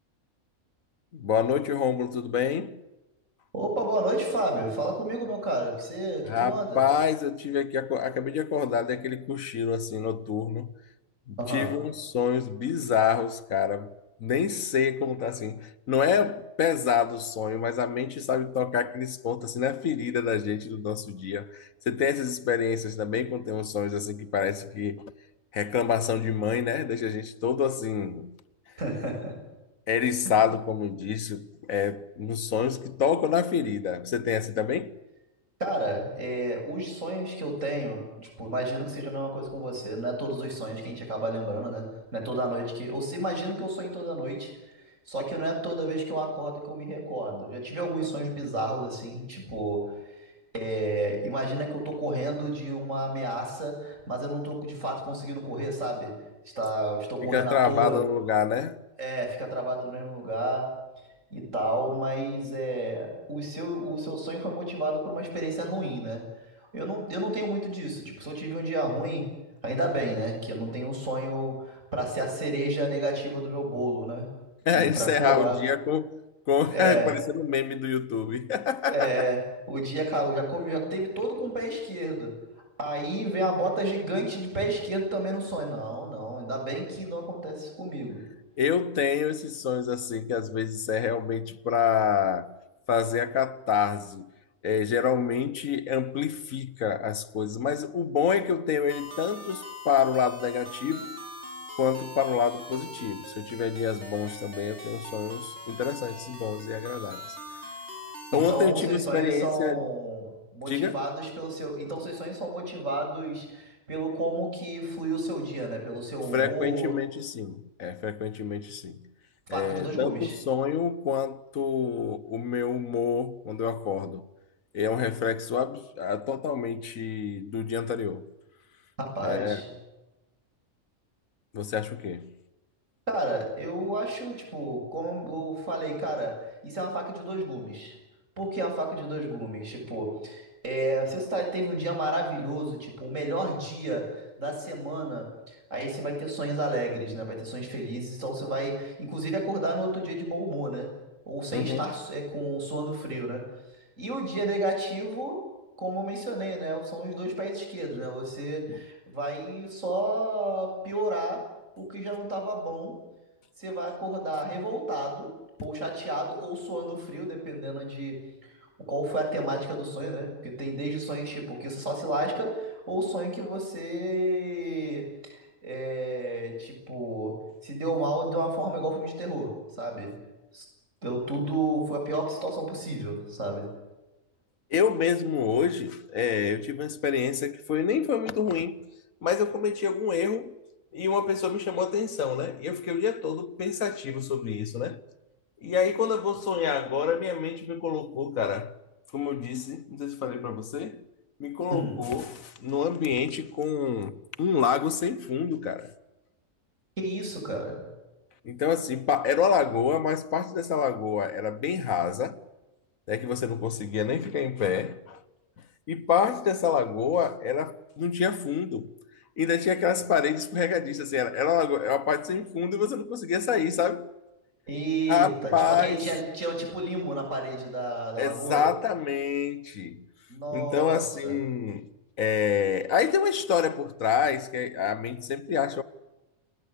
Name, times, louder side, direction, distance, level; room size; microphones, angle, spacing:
voice 1, 1.1-2.8 6.3-10.7 11.3-13.9 14.2-25.1 25.5-28.4 29.9-34.9 57.2-58.8 74.6-79.3 88.6-92.6 92.9-94.3 94.6-101.2 101.8-107.4 108.3-109.9 110.7-111.0 116.3-119.1 119.5-124.2 124.7-128.3 129.2-129.6 131.5-132.3 151.5-151.9 158.7-158.8 184.7-188.9 189.2-190.5 190.9-195.0 195.6-198.7 199.1-201.1 201.4-205.9 208.4-212.4 213.1-215.2 215.9-218.9 219.4-224.1 225.1-226.0 228.2-230.1 230.5-231.9 232.2-235.8, left 7 dB, 80° left, 1.5 m, -27 dB
voice 2, 3.5-6.8 11.4-11.8 28.8-29.4 30.2-30.3 35.6-44.5 45.1-50.0 50.5-56.1 56.6-58.0 59.0-60.8 61.3-66.3 66.7-69.3 69.6-74.3 74.7-75.6 76.7-77.2 78.9-82.3 82.8-88.3 108.3-116.9 119.5-120.3 129.0-129.7 133.1-138.0 138.4-150.9 151.3-153.5 154.0-155.4 155.8-161.4 161.8-162.9 163.6-165.3 165.6-168.3 168.9-177.4 177.6-180.1 180.5-180.7 181.0-183.7 201.7-202.1 207.0-207.9 224.7-225.5 225.8-228.6 230.3-231.3, right 1 dB, 70° right, 7.8 m, -31 dB
sound 1, 98.9-108.7, equal, 55° right, 5.0 m, -42 dB
29.0 x 20.0 x 8.5 m
omnidirectional pair, 1.4 m